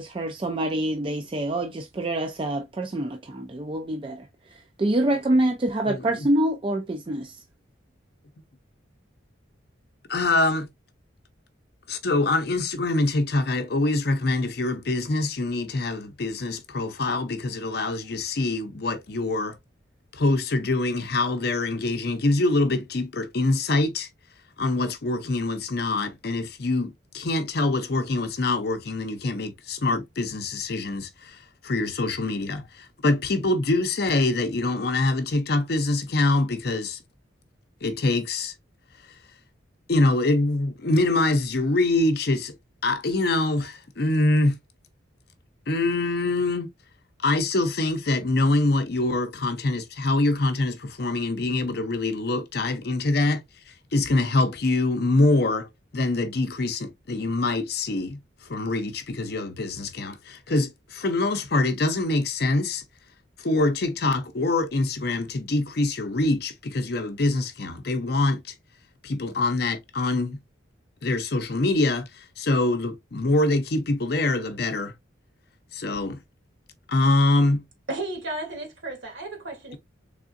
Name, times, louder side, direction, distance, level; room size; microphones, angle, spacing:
voice 1, 0.0-4.3 4.5-7.4, right 1 dB, 25° right, 0.4 m, -26 dB
voice 2, 5.9-6.3 10.1-10.7 11.9-19.6 20.1-24.1 24.6-37.0 37.8-38.5 39.9-42.5 42.8-44.6 45.7-46.7 47.2-55.7 55.9-58.2 58.5-62.8 63.4-68.5 69.0-70.4 71.0-74.9 75.7-76.2 76.9-77.6, left 2 dB, 50° left, 0.6 m, -24 dB
voice 3, 77.9-79.8, right 2 dB, 70° right, 1.6 m, -33 dB
3.6 x 3.5 x 2.5 m
head